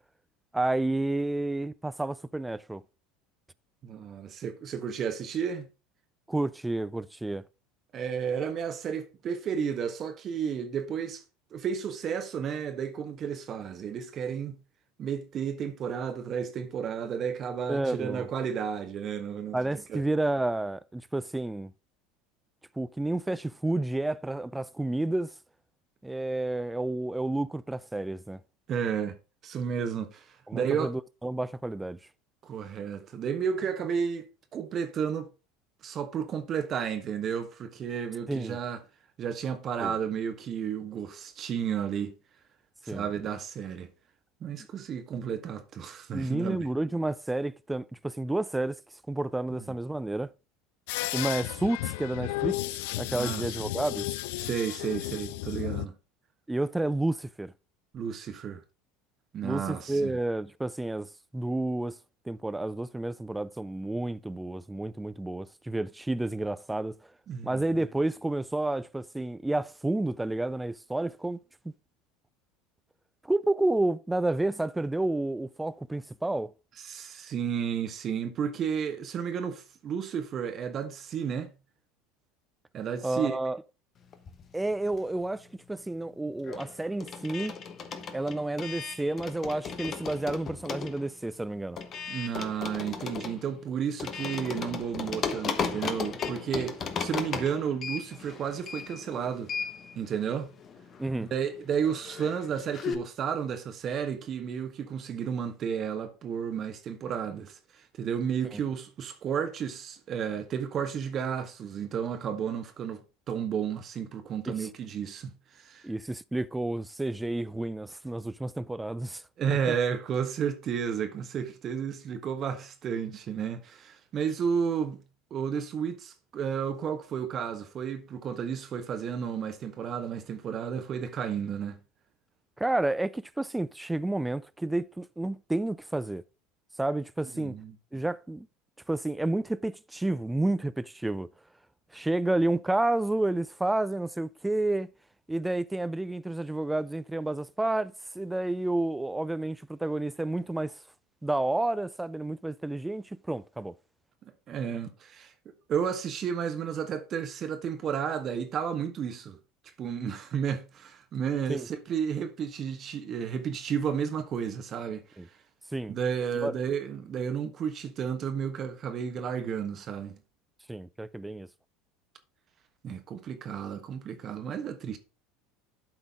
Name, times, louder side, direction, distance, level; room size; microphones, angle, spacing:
voice 1, 0.5-2.8 6.3-7.4 17.7-18.3 19.5-21.7 22.8-25.3 26.0-28.4 30.5-32.0 38.3-38.6 39.8-40.0 42.9-43.1 46.1-48.8 49.1-50.3 51.1-52.6 53.0-54.2 56.5-57.5 59.4-62.0 62.3-67.0 67.4-71.4 73.2-76.5 83.0-83.6 84.5-87.6 88.1-91.8 101.0-101.3 114.5-114.7 115.8-119.2 119.7-119.8 132.6-136.2 136.8-137.6 137.9-138.5 138.9-141.3 141.9-144.9 145.3-150.8 151.2-153.7 161.5-161.7 165.2-165.3 165.7-165.9 166.4-166.5 170.7-171.5, right 2 dB, 10° right, 0.4 m, -30 dB
voice 2, 3.8-5.7 7.9-11.2 11.5-14.6 15.0-19.6 19.9-20.0 28.7-29.2 29.4-30.2 30.5-30.9 32.4-34.3 34.5-35.3 35.8-38.8 39.2-42.1 42.8-43.9 44.4-46.7 49.7-49.8 53.1-53.7 54.4-56.0 57.9-58.6 59.3-60.1 67.3-67.6 76.9-81.5 82.7-83.4 92.1-99.5 99.9-100.5 101.2-107.5 108.0-113.0 113.3-115.9 119.4-125.0 125.3-131.8 137.3-137.7 154.5-159.4 159.8-165.0 165.9-170.2 172.8-175.0, right 7 dB, 40° right, 1.3 m, -32 dB
sound 1, 50.9-55.9, left 18 dB, 65° left, 0.3 m, -33 dB
sound 2, 84.1-85.4 85.6-102.9, left 6 dB, 40° left, 1.1 m, -37 dB
11.5 x 3.9 x 3.7 m
hypercardioid pair, 75°, 0 cm